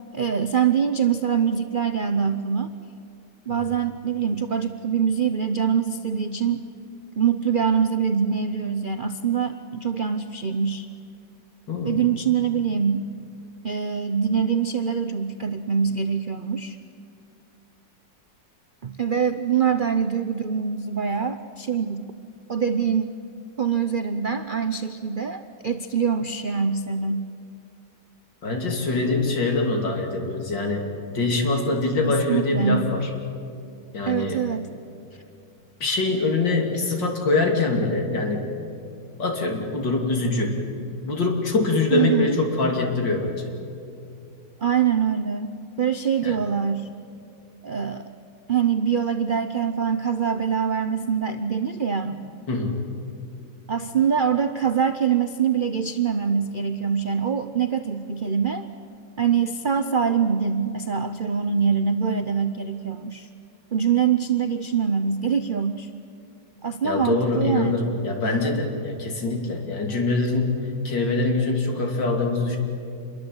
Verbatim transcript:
Eee, sen deyince mesela müzikler geldi aklıma. Bazen, ne bileyim, çok acıklı bir müziği bile canımız istediği için mutlu bir anımızda bile dinleyebiliyoruz yani. Aslında çok yanlış bir şeymiş. Ve gün Doğru. içinde, ne bileyim, eee, dinlediğimiz şeylere de çok dikkat etmemiz gerekiyormuş. Ve bunlar da hani duygu durumumuzu bayağı şey, o dediğin konu üzerinden aynı şekilde etkiliyormuş yani seni. Bence söylediğimiz şeyleri de buna dahil edebiliriz. Yani değişim aslında dilde başlıyor diye bir Kesinlikle. laf var. Evet, Yani evet. bir şeyin önüne bir sıfat koyarken bile yani atıyorum bu durum üzücü. Bu durum çok üzücü Hı demek bile hı. çok fark ettiriyor bence. Aynen öyle. Böyle şey Yani diyorlar. e, Hani bir yola giderken falan kaza bela vermesinde denir ya. hı hı. Aslında orada kaza kelimesini bile geçirmememiz gerekiyormuş. Yani o negatif bir kelime. Hani sağ salim gidin. Mesela atıyorum onun yerine böyle demek gerekiyormuş. Bu cümlenin içinde geçirmememiz gerekiyormuş. Aslında Ya mantıklı doğru yani inanırım. çok. Ya bence de ya kesinlikle. Yani cümlelerin kelimelerin gücünü çok hafife aldığımızı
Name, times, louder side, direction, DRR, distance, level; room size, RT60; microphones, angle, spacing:
voice 1, 0.1-2.7 3.5-6.6 7.2-10.9 11.8-13.1 13.6-16.8 18.8-22.1 22.5-23.2 23.6-27.3 32.0-32.8 34.1-34.7 41.9-42.4 44.6-45.5 45.8-46.9 47.6-48.0 48.5-52.2 53.7-58.6 59.2-63.3 63.7-65.9 66.6-67.7, right 7 dB, 65° right, 9 dB, 0.5 m, -24 dB
voice 2, 11.7-12.0 28.4-30.8 31.1-33.1 33.9-34.4 35.8-38.4 39.2-40.6 41.0-43.5 46.2-46.4 52.0-52.1 52.5-52.8 66.8-72.6, left 3 dB, 80° left, 2 dB, 3.4 m, -24 dB
27.0 x 22.0 x 7.9 m, 2.5 s
omnidirectional pair, 1.9 m